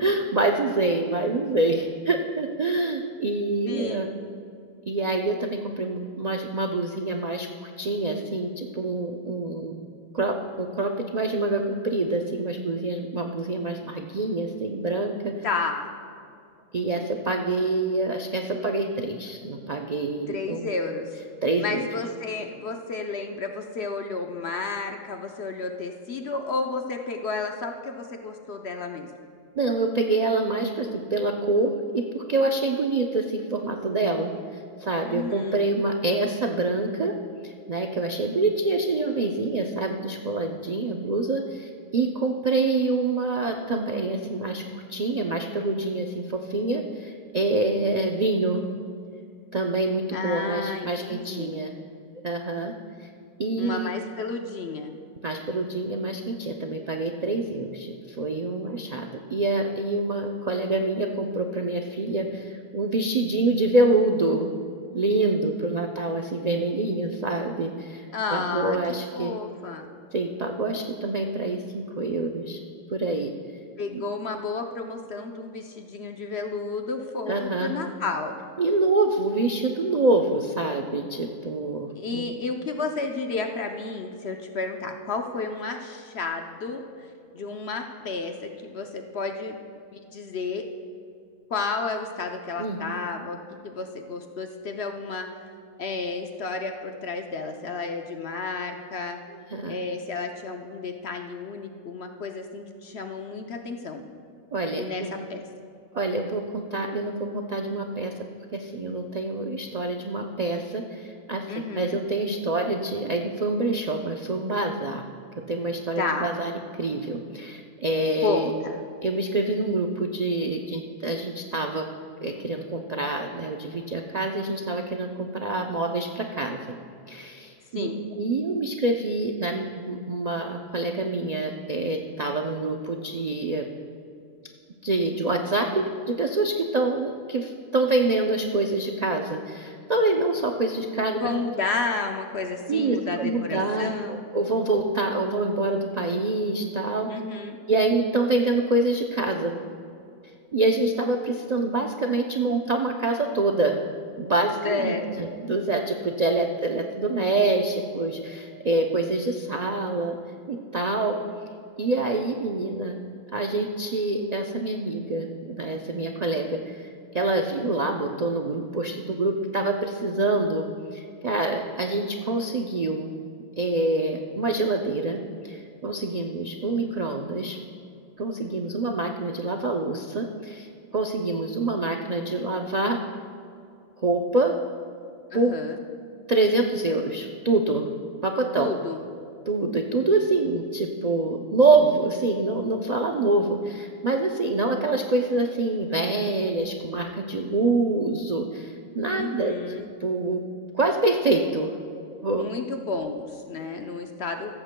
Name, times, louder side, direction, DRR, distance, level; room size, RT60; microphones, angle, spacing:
voice 1, 0.0-4.1 4.9-9.7 10.1-15.3 16.7-20.7 21.4-21.9 29.6-34.3 34.8-37.1 37.4-48.6 49.5-51.7 52.2-52.7 53.4-53.9 55.2-64.5 64.9-68.0 68.3-69.4 70.1-72.6 72.9-73.3 73.9-74.0 77.3-77.7 78.6-82.2 92.6-92.8 99.3-99.8 104.5-105.1 105.9-108.1 108.5-115.0 115.5-116.5 116.8-118.5 119.0-121.8 122.2-126.7 127.1-127.9 128.2-133.7 134.8-141.3 142.7-147.1 147.7-149.6 150.5-153.8 154.2-160.2 160.5-161.2 161.8-163.0 163.3-166.9 167.1-173.1 173.6-177.6 178.2-180.7 180.9-183.0 184.0-184.5 185.3-185.5 186.3-187.9 188.2-188.7 189.5-199.6 200.0-200.4 200.7-201.7 202.2-202.4, right 2 dB, 55° right, 3 dB, 0.4 m, -26 dB
voice 2, 3.7-4.0 15.4-15.9 20.3-21.1 21.6-29.1 35.0-35.6 50.1-51.5 53.6-54.9 68.1-68.8 69.1-69.9 73.8-78.4 81.9-86.8 87.3-89.6 89.9-90.6 91.5-93.4 93.6-95.3 95.8-99.2 99.7-104.0 104.8-105.4 111.5-112.0 116.0-116.3 118.2-118.8 127.7-128.0 141.2-144.2 147.1-147.6 154.6-155.3 185.3-185.8 188.5-189.0 199.1-199.9 202.4-204.5, left 4 dB, 55° left, 5 dB, 0.8 m, -31 dB
15.5 x 14.0 x 2.2 m, 2.4 s
omnidirectional pair, 1.5 m